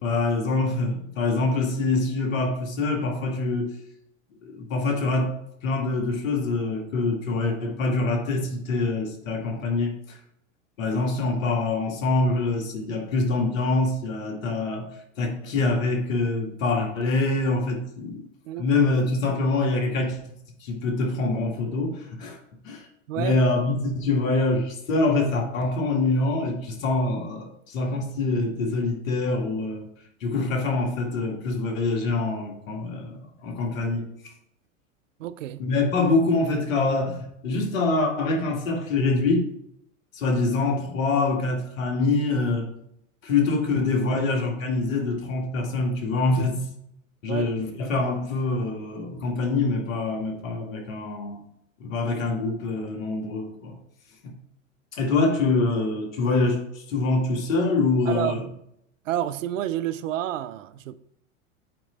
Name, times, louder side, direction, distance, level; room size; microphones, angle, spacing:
voice 1, 0.0-3.7 4.4-5.3 5.6-10.0 10.8-14.9 15.2-18.2 18.6-20.2 20.6-22.4 22.6-22.9 23.2-29.9 30.2-34.1 35.6-37.2 37.4-39.5 40.1-42.7 43.2-46.6 47.2-51.4 51.8-53.8 54.2-54.3 55.0-58.5, left 3 dB, 75° left, 2.0 m, -25 dB
voice 2, 23.1-23.4 35.2-35.7 44.1-44.3 47.3-47.5 58.1-58.4 59.1-60.9, right 12 dB, 70° right, 0.6 m, -29 dB
8.6 x 3.2 x 4.4 m
hypercardioid pair, 105°, 40 cm